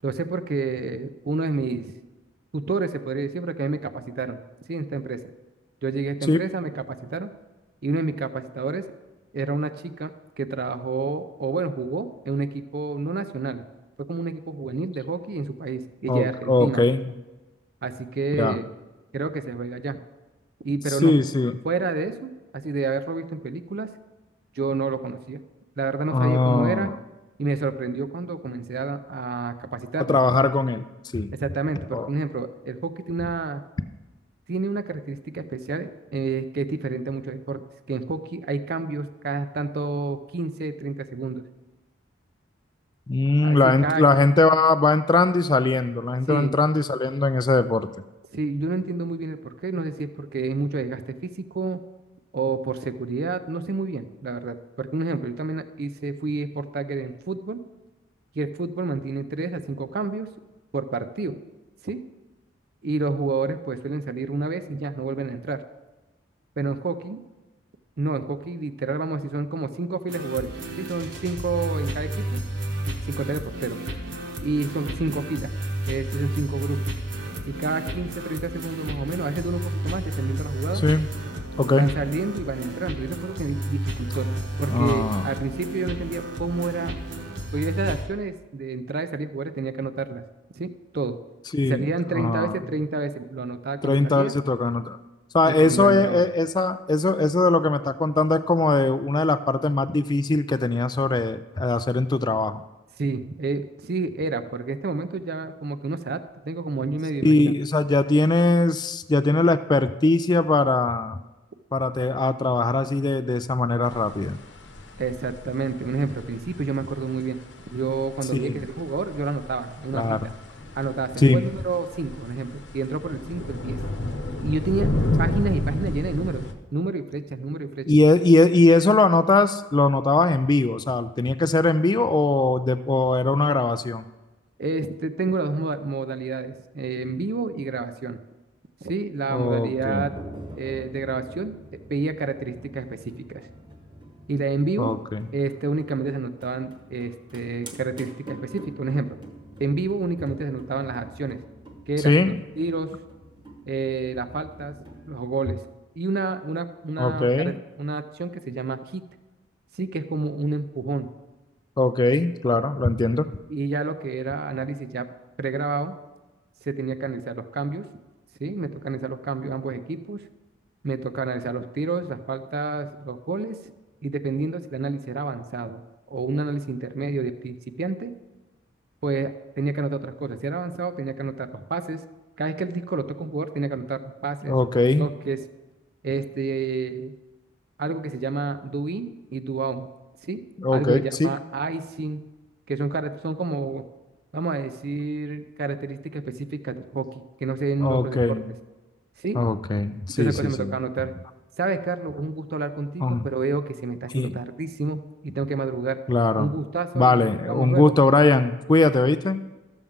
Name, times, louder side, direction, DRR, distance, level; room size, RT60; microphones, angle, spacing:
voice 1, 0.0-1.9 2.5-4.4 4.7-5.2 5.8-7.3 7.8-8.9 9.3-10.1 10.4-13.6 14.1-16.8 17.8-18.7 19.1-20.0 20.6-21.1 21.6-23.9 24.6-25.4 25.8-26.9 27.4-30.2 31.3-33.6 34.5-41.4 43.4-44.0 46.3-46.5 48.3-51.8 52.3-57.6 58.4-60.3 60.7-61.4 61.8-62.0 62.8-65.6 66.6-67.2 68.0-70.5 70.8-72.4 73.1-73.8 74.4-75.5 75.9-76.8 77.5-80.8 81.7-84.3 84.6-87.0 87.5-90.2 90.6-91.2 91.6-94.4 95.5-96.2 103.0-107.5 115.0-117.4 117.7-120.2 120.7-123.8 124.4-124.9 125.2-126.4 126.7-127.9 134.6-138.2 138.8-140.1 140.6-141.6 141.9-143.5 144.3-145.0 145.3-149.1 149.6-151.4 151.9-152.9 153.7-154.7 155.1-155.6 156.0-159.0 159.8-161.1 163.5-165.1 165.4-165.9 166.7-167.9 168.4-170.2 170.8-173.6 174.0-175.8 176.1-178.1 179.0-182.0 182.4-184.6 185.0-185.4 186.0-187.1 187.8-189.9 190.2-190.4 190.7-192.3 192.7-193.8 194.3-198.2 199.2-199.4 200.2-201.1 201.6-206.0 206.4-207.9, right 4 dB, 55° right, 12 dB, 0.5 m, -29 dB
voice 2, 16.1-17.1 18.4-18.6 21.0-21.5 26.1-26.9 30.1-30.8 31.1-31.3 31.9-32.1 43.1-47.9 80.8-81.1 81.6-81.9 84.7-85.3 91.5-91.9 92.1-92.6 93.8-95.0 95.3-102.6 107.2-111.2 111.7-114.4 118.3-118.6 119.9-120.3 121.2-121.4 127.9-134.0 139.3-140.1 144.8-145.3 152.0-152.3 157.0-157.6 161.8-163.3 184.5-185.1 190.6-191.3 197.8-198.5 199.3-200.7 203.0-203.3 204.1-204.4 206.1-206.5 206.9-209.4, left 2 dB, 20° left, 13 dB, 0.3 m, -21 dB
sound 1, 70.1-88.0, right 1 dB, 70° right, 1.2 m, -31 dB
sound 2, 113.8-126.5, left 1 dB, 70° left, 0.9 m, -31 dB
sound 3, 139.8-155.2, right 1 dB, 25° right, 1.0 m, -44 dB
13.0 x 7.2 x 3.6 m, 1.1 s
head